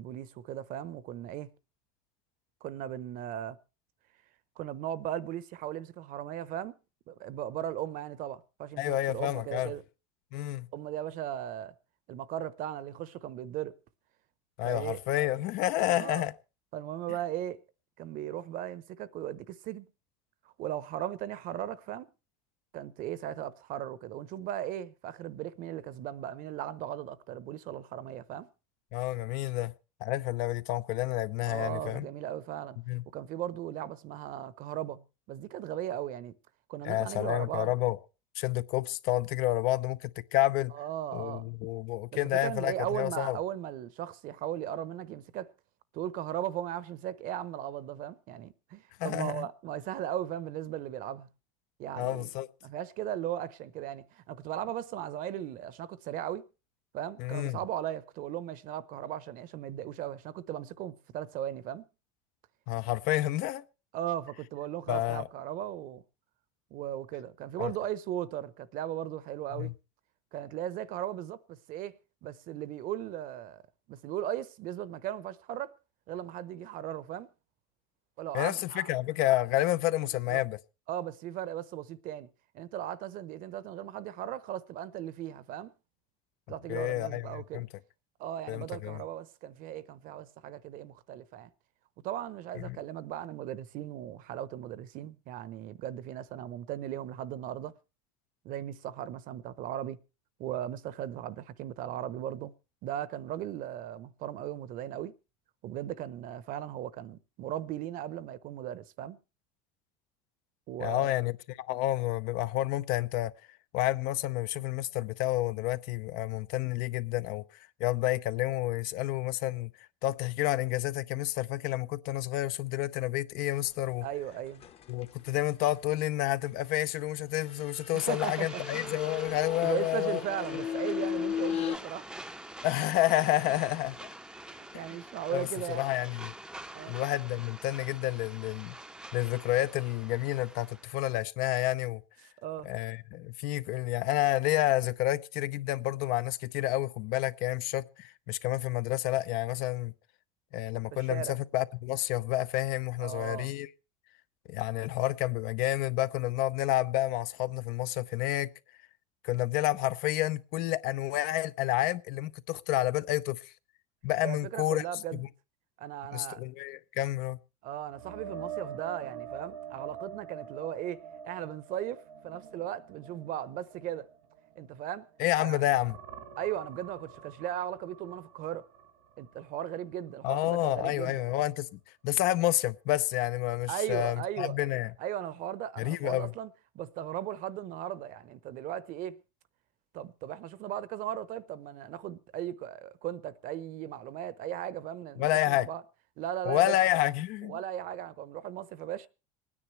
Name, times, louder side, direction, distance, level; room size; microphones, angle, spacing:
voice 1, 0.0-1.5 2.6-3.6 4.6-6.8 7.1-9.8 10.7-11.7 12.1-13.7 14.6-15.0 15.9-16.3 16.7-17.6 18.0-19.9 20.6-22.1 22.7-28.5 31.5-32.8 33.1-36.3 36.7-37.7 40.7-41.5 42.1-45.5 45.9-51.3 51.8-52.3 52.6-56.4 56.9-61.8 63.9-66.0 66.7-69.7 70.3-73.6 73.9-75.7 76.1-77.3 78.2-79.0 80.3-80.4 80.9-82.3 82.5-85.7 86.5-87.7 88.2-91.5 92.0-97.7 98.4-100.0 100.4-102.5 102.8-105.1 105.6-109.2 110.7-111.2 124.0-124.7 128.1-128.9 129.6-132.1 134.5-135.8 136.7-136.9 142.2-142.7 151.1-151.4 153.0-153.5 164.2-165.2 165.8-166.4 167.6-174.1 174.6-175.1 175.4-175.6 176.4-178.7 179.2-181.2 183.7-184.6 185.0-189.2 189.9-195.8 196.2-196.8 197.4-199.1, right 11 dB, 55° right, 0.9 m, -37 dB
voice 2, 8.8-9.7 10.3-10.7 14.6-16.3 28.9-29.7 30.0-32.1 32.9-33.0 36.8-38.0 38.4-40.7 41.1-43.4 49.0-49.5 52.0-52.5 57.2-57.6 62.7-63.6 64.9-65.3 67.6-67.7 69.5-69.7 78.3-80.6 86.7-87.7 88.5-89.0 92.6-92.8 110.8-113.3 113.7-117.4 117.8-119.7 120.0-124.1 124.9-130.5 132.6-134.1 135.3-136.3 136.9-138.7 139.1-142.0 142.6-149.9 150.5-153.7 154.5-158.5 159.2-163.5 164.0-164.8 165.1-165.3 166.1-167.4 175.2-176.0 180.2-184.9 185.8-186.3 195.2-195.7 196.5-197.6, left 15 dB, 65° left, 0.7 m, -29 dB
sound 1, 124.6-125.4 127.4-131.8, left 8 dB, 40° left, 1.0 m, -36 dB
sound 2, 128.0-141.0, right 1 dB, 5° right, 0.6 m, -46 dB
sound 3, 167.9-175.3 175.7-179.5 179.9-180.1 183.5-183.6, right 8 dB, 80° right, 1.7 m, -45 dB
26.5 x 9.8 x 3.2 m
supercardioid pair, 100°, 17 cm